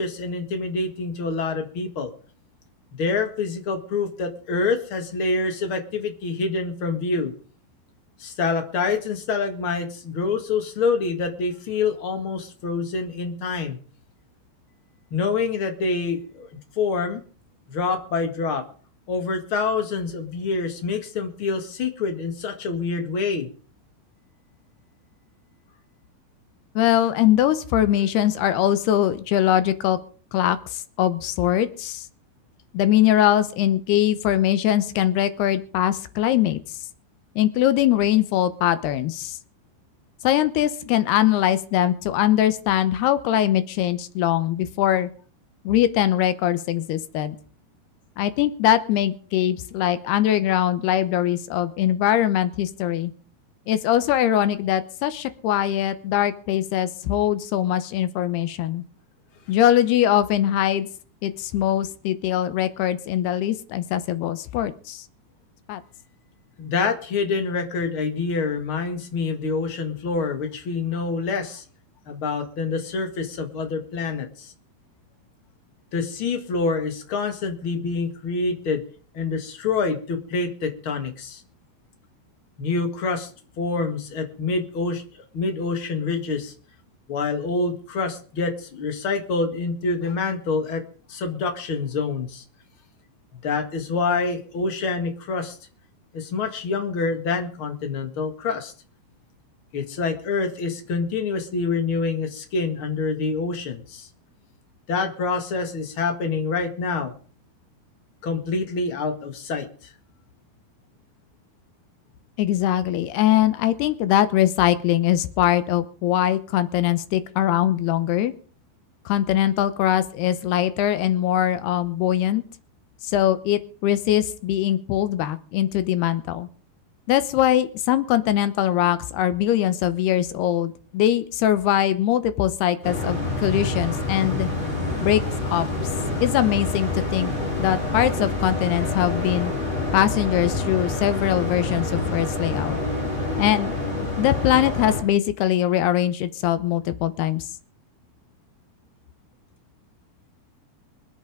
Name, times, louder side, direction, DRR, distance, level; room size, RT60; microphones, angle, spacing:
voice 1, 0.0-2.1 3.0-7.3 8.2-13.8 15.1-17.2 17.7-18.7 19.1-23.5 66.6-71.6 72.1-74.5 75.9-78.8 79.1-81.4 82.6-83.3 83.6-86.5 87.1-90.8 91.1-92.4 93.4-95.6 96.1-98.7 99.7-104.1 104.9-107.1 108.2-109.7, left 4 dB, 45° left, 6 dB, 2.1 m, -26 dB
voice 2, 26.8-30.0 30.3-32.0 32.7-36.6 37.4-39.4 40.2-45.1 45.7-47.4 48.2-53.1 53.7-58.8 59.5-60.9 61.2-65.1 65.7-65.8 112.4-118.3 119.1-122.4 123.0-126.5 127.1-134.5 135.0-135.2 135.5-135.7 136.2-137.3 137.6-139.5 139.9-142.8 143.4-143.7 144.2-147.4, left 12 dB, 85° left, 12 dB, 3.0 m, -22 dB
sound 1, 132.8-145.0, left 2 dB, 10° left, 7.4 m, -27 dB
23.5 x 8.2 x 5.1 m, 0.42 s
omnidirectional pair, 4.7 m